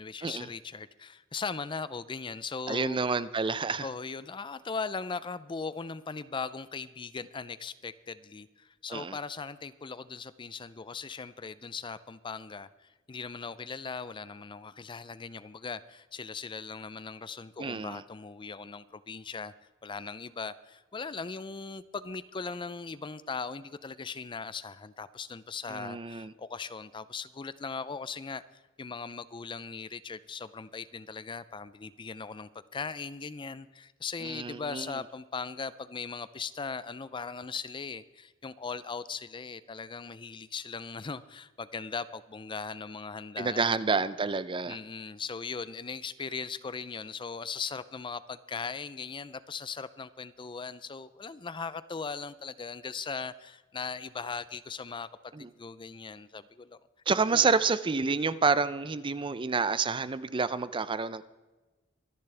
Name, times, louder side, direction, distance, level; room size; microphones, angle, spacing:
voice 1, 0.0-3.0 3.8-19.5 19.8-43.7 44.7-55.1 55.6-56.8 57.3-57.5, left 5 dB, 25° left, 0.4 m, -39 dB
voice 2, 2.7-3.9 8.9-9.2 17.6-18.0 25.7-26.3 34.2-35.0 43.4-44.8 55.3-55.5 57.1-61.3, right 4 dB, 25° right, 0.5 m, -29 dB
24.5 x 10.5 x 3.4 m
head